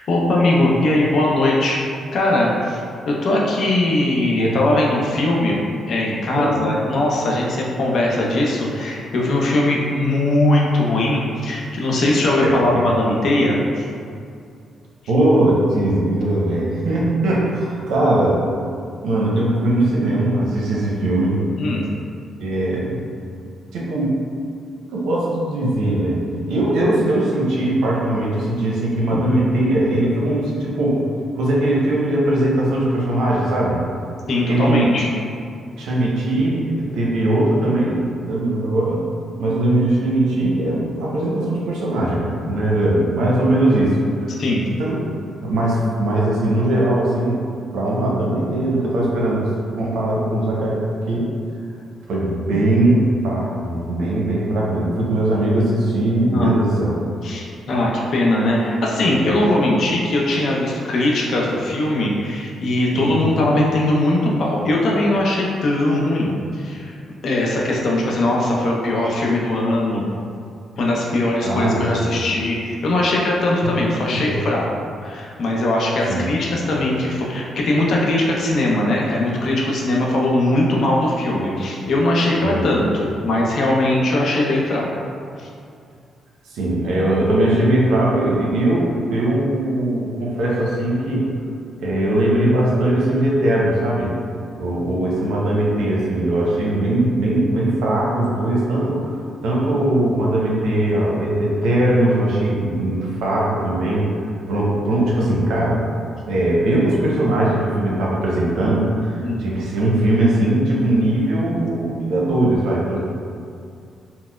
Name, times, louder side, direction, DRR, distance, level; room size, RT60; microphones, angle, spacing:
voice 1, 0.1-1.8 2.1-5.6 5.9-13.9 21.6-21.9 34.3-35.1 44.4-44.6 56.3-56.6 57.2-67.0 67.2-70.0 70.8-74.6 75.0-85.0 85.4-85.5 109.2-109.4, left 1 dB, 65° left, -3 dB, 0.6 m, -20 dB
voice 2, 15.1-18.4 19.0-21.4 22.4-23.0 23.7-24.2 24.9-31.0 31.3-33.8 34.5-34.9 35.8-39.0 39.4-44.4 44.7-45.1 45.4-47.4 47.7-49.5 49.8-51.3 52.1-56.9 62.9-63.2 71.4-72.1 74.1-74.4 76.1-76.3 82.4-82.6 86.5-91.3 91.8-94.1 94.6-105.8 106.3-113.0, right 1 dB, 85° right, -5 dB, 0.6 m, -20 dB
4.2 x 2.0 x 2.2 m, 2.4 s
cardioid pair, 75°, 0 cm